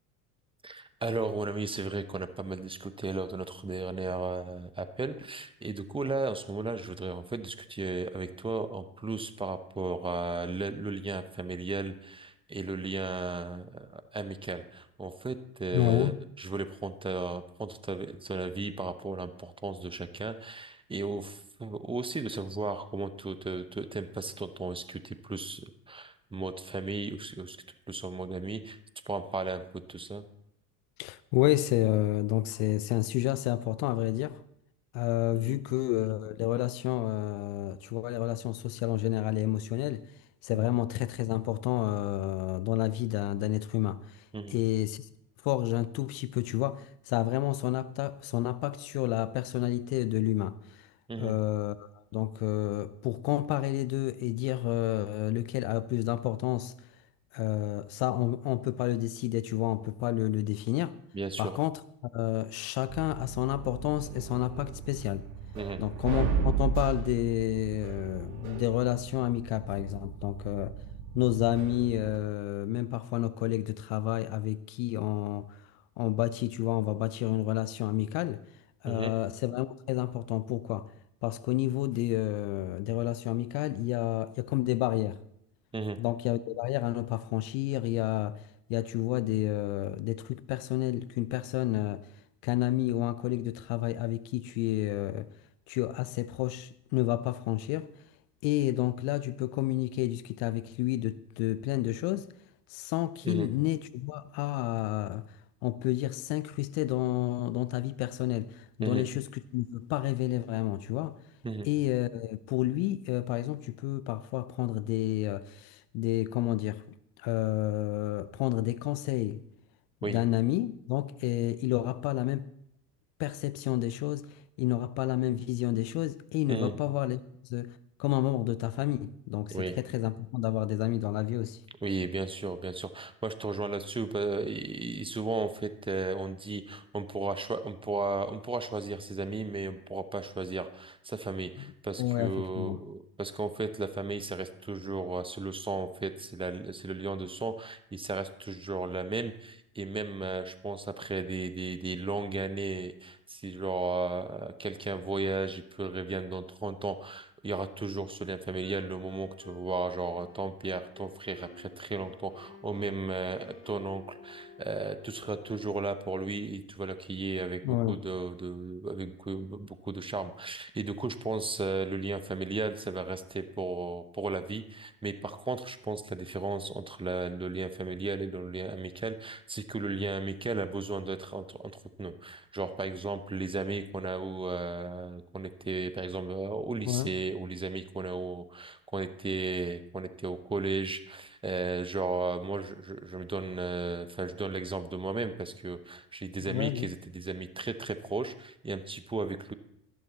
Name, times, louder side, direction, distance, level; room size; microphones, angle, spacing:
voice 1, 0.6-27.6 27.9-28.8 29.1-29.6 29.9-30.3 35.4-35.6 40.5-40.7 44.3-44.6 51.1-51.4 61.1-61.6 65.6-65.8 78.9-79.1 85.7-86.0 103.2-103.5 108.8-109.1 111.4-111.7 120.0-120.2 126.5-126.8 129.5-129.8 131.8-181.7 182.0-199.5, right 3 dB, 10° right, 0.9 m, -35 dB
voice 2, 15.7-16.2 31.0-34.4 34.9-40.1 40.4-45.1 45.4-50.9 51.2-56.7 57.3-61.0 61.4-61.8 62.1-65.2 65.8-70.7 71.1-75.6 76.0-78.4 78.8-80.9 81.2-85.2 86.0-92.1 92.4-95.3 95.7-97.9 98.4-102.3 102.7-105.4 105.6-111.2 111.6-116.8 117.2-119.4 120.0-122.5 123.2-131.6 141.6-141.7 142.0-142.8 167.6-168.0 186.8-187.1 196.4-196.9, left 16 dB, 50° left, 0.6 m, -30 dB
sound 1, 62.9-72.2, right 7 dB, 60° right, 1.4 m, -35 dB
sound 2, 158.6-159.8 160.1-166.0, left 4 dB, 25° left, 3.2 m, -51 dB
14.0 x 11.5 x 4.1 m
hypercardioid pair, 75°, 47 cm